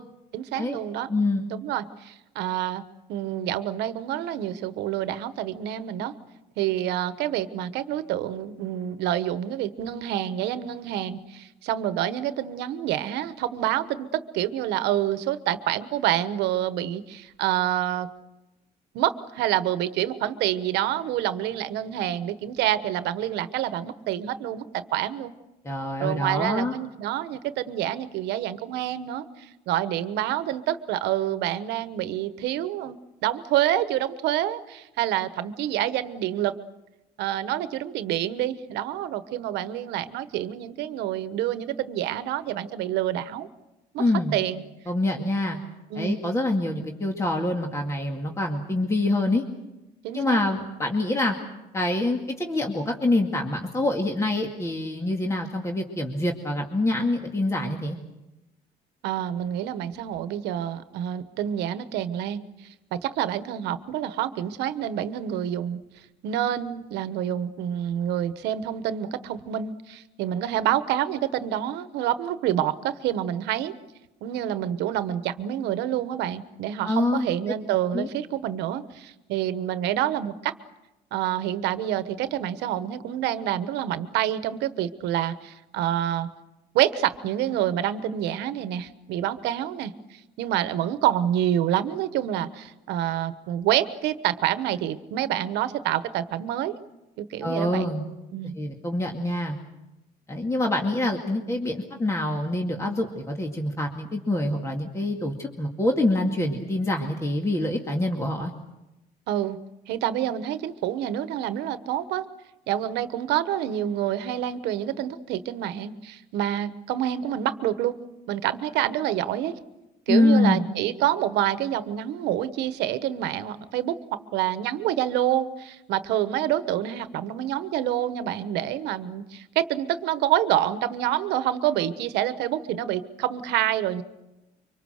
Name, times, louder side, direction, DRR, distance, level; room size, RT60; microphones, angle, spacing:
voice 1, 0.3-1.1 1.5-2.8 3.1-6.1 6.6-18.1 18.9-25.3 26.0-36.5 37.2-43.5 43.9-44.0 44.3-44.6 45.9-46.2 50.0-50.4 59.0-65.8 66.2-73.7 74.2-80.5 81.1-86.3 86.7-96.8 97.2-97.9 98.3-98.5 109.3-109.6 109.9-112.3 112.7-118.0 118.3-119.5 120.1-134.0, right 12 dB, 85° right, 12 dB, 1.2 m, -27 dB
voice 2, 1.1-1.5 25.6-26.8 44.0-44.4 44.9-45.6 46.0-49.4 50.1-51.4 51.7-58.0 76.8-77.3 77.9-78.1 97.4-98.0 98.6-99.6 100.3-108.5 120.1-120.7, left 2 dB, 15° left, 2 dB, 2.2 m, -25 dB
25.0 x 24.5 x 6.6 m, 0.97 s
cardioid pair, 110°, 17 cm